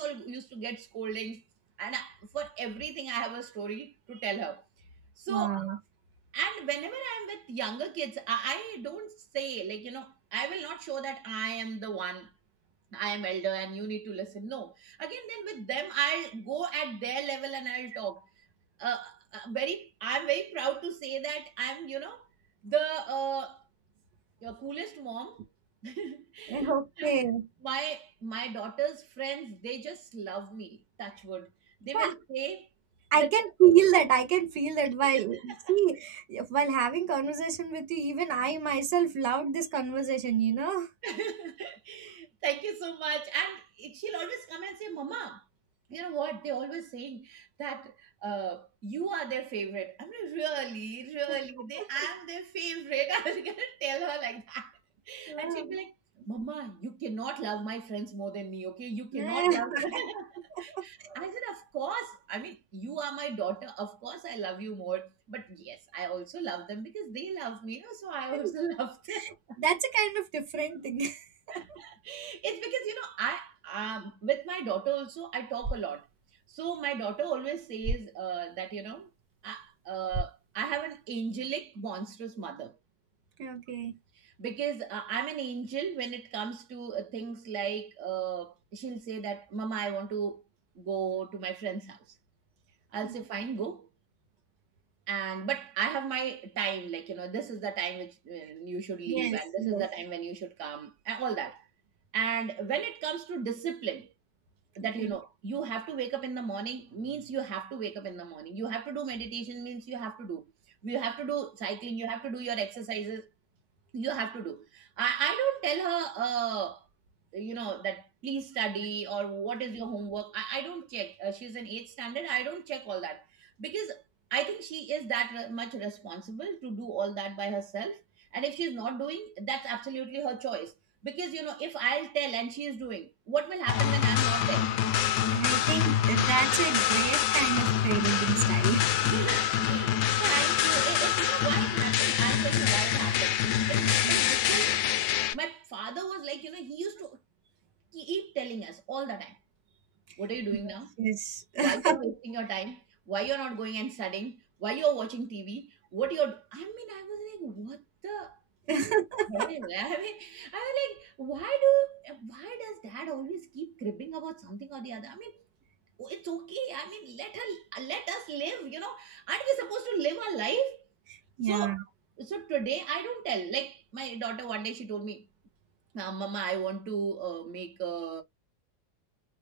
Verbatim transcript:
used to get scoldings, and I- for everything I have a story to tell her. So, Uh, and whenever I'm with younger kids, I, I don't say, like, you know, I will not show that I am the one, I am elder and you need to listen. No. Again, then with them, I'll go at their level and I'll talk. Uh, uh, very, I'm very proud to say that I'm, you know, the uh, your coolest mom. okay. my my daughter's friends, they just love me. Touch wood. They will say I that. can feel that. I can feel that while see while having conversation with you, even I myself loved this conversation, you know. Thank you so much. And it- she'll always come and say, Mama, you know what? They're always saying that uh, you are their favorite. I'm like, really, really, they am their favorite. I was gonna tell her like that. And she'll be like, Mama, you cannot love my friends more than me, okay? You cannot love. I said, of course. I mean, you are my daughter. Of course, I love you more. But yes, I also love them because they love me, you know, so I also love them. That's a kind of different thing. It's because, you know, I um with my daughter also I talk a lot. So my daughter always says uh, that, you know, I, uh, I have an angelic monstrous mother, Okay. because uh, I'm an angel when it comes to uh, things like uh, she'll say that, Mama, I want to go to my friend's house. I'll say, fine, go. And but I have my time, like, you know, this is the time which uh, you should leave, and Yes, this is the yes. time when you should come, and all that. And when it comes to discipline, that, you Okay. know, you have to wake up in the morning means you have to wake up in the morning, you have to do meditation means you have to do, you have to do cycling, you have to do your exercises, you have to do. I, I don't tell her uh you know that please study or what is your homework. I, I don't check. Uh, she's in eighth standard, I don't check all that, because I think she is that re- much responsible to do all that by herself. And if she's not doing, that's absolutely her choice. Because, you know, if I'll tell and she is doing, what will happen when I'm not there? I think that's a great kind of parenting style. Thank you. It, it, you know why it happened? I'll tell you why it happened. It happened because my father was like, you know, he used to keep telling us all the time, what are you doing now? Yes. Why you're wasting your time? Why you're not going and studying? Why you're watching T V? What you're, I mean, I was like, what the in hell? I mean, I was like, why do why does dad always keep cribbing about something or the other? I mean, it's okay. I mean, let her let us live, you know. Aren't we supposed to live our life? So Yeah. so today I don't tell. Like my daughter one day she told me, uh, Mama, I want to uh, make a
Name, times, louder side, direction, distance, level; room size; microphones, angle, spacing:
voice 1, 0.0-1.4 1.8-4.6 5.2-5.8 6.3-12.3 12.9-18.2 18.8-22.3 22.6-23.6 24.4-25.5 25.8-27.2 27.6-31.5 31.8-32.7 33.2-33.3 35.0-35.4 35.7-35.8 41.0-45.4 45.9-54.8 55.1-55.9 56.3-60.3 60.6-69.6 71.5-76.1 76.5-79.1 79.4-82.8 84.2-90.4 90.8-92.0 92.9-93.9 95.1-101.6 102.1-104.1 104.8-110.5 110.8-113.3 113.9-116.8 117.3-124.0 124.3-128.0 128.3-130.8 131.0-134.7 139.0-143.4 143.7-144.8 145.3-147.2 147.9-149.4 150.2-150.9 151.6-158.4 158.7-158.9 159.3-165.4 166.0-170.9 171.4-171.8 172.2-175.2 175.9-178.2, right 8 dB, 55° right, 1.0 m, -34 dB
voice 2, 5.3-5.8 26.5-27.4 31.9-32.1 33.1-40.9 51.3-51.4 51.7-51.8 55.3-55.6 59.1-59.8 60.7-61.2 68.4-68.5 69.1-69.2 69.6-71.8 83.4-83.9 93.0-93.1 99.1-99.8 105.0-105.1 135.3-138.8 143.8-144.2 151.0-152.0 158.7-159.5 171.4-171.8, right 9 dB, 80° right, 1.4 m, -28 dB
sound 1, 75.4-81.5, right 1 dB, 20° right, 0.5 m, -41 dB
sound 2, 133.7-145.3, left 10 dB, 75° left, 1.0 m, -26 dB
4.4 x 2.1 x 3.2 m
omnidirectional pair, 1.9 m